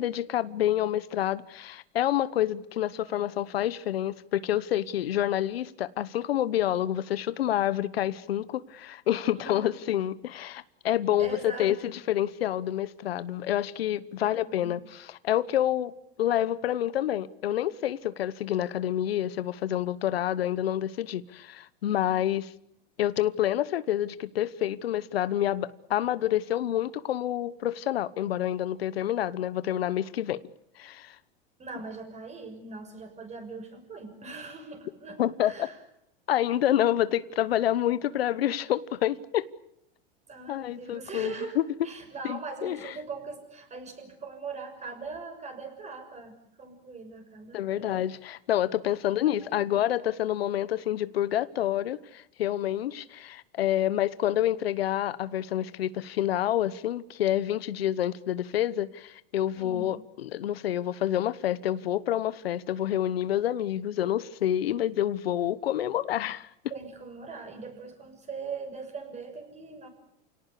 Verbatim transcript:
dedicar bem ao mestrado. É uma coisa que na sua formação faz diferença, porque eu sei que jornalista, assim como o biólogo, você chuta uma árvore e cai cinco. Então, assim, é bom você ter esse Exato. diferencial do mestrado. Eu acho que vale a pena. É o que eu levo pra mim também. Eu nem sei se eu quero seguir na academia, se eu vou fazer um doutorado, ainda não decidi. Mas eu tenho plena certeza de que ter feito o mestrado me ab- amadureceu muito como profissional, embora eu ainda não tenha terminado, né? Vou terminar mês que vem. Não, mas já tá aí. Nossa, já pode abrir o champanhe. Ainda não, vou ter que trabalhar muito pra abrir o champanhe. Ai, meu Ai, Deus. socorro. Não, Sim. mas a gente tem que, conquist... a gente tem que comemorar cada, cada etapa concluída, É cada. verdade. Não, eu tô pensando nisso. Agora tá sendo um momento assim de purgatório, realmente. É, mas quando eu entregar a versão escrita final, assim, que é vinte dias antes da defesa, eu vou, Uhum. não sei, eu vou fazer uma festa, eu vou pra uma festa, eu vou reunir meus amigos, eu não sei, mas eu vou comemorar. Tem que comemorar. E depois, quando você defender, tem que. Não.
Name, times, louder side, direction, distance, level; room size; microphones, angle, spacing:
voice 1, 0.0-15.9 16.2-22.5 23.0-30.4 30.8-31.2 35.2-35.7 36.3-39.5 40.5-41.6 42.2-42.8 47.5-66.5, left 12 dB, 90° left, 1.1 m, -28 dB
voice 2, 9.3-9.7 11.2-11.9 14.2-14.7 31.6-35.8 40.3-48.1 49.0-49.7 59.6-59.9 66.7-69.9, right 4 dB, 25° right, 6.2 m, -41 dB
28.0 x 18.0 x 8.3 m
supercardioid pair, 115°, 29 cm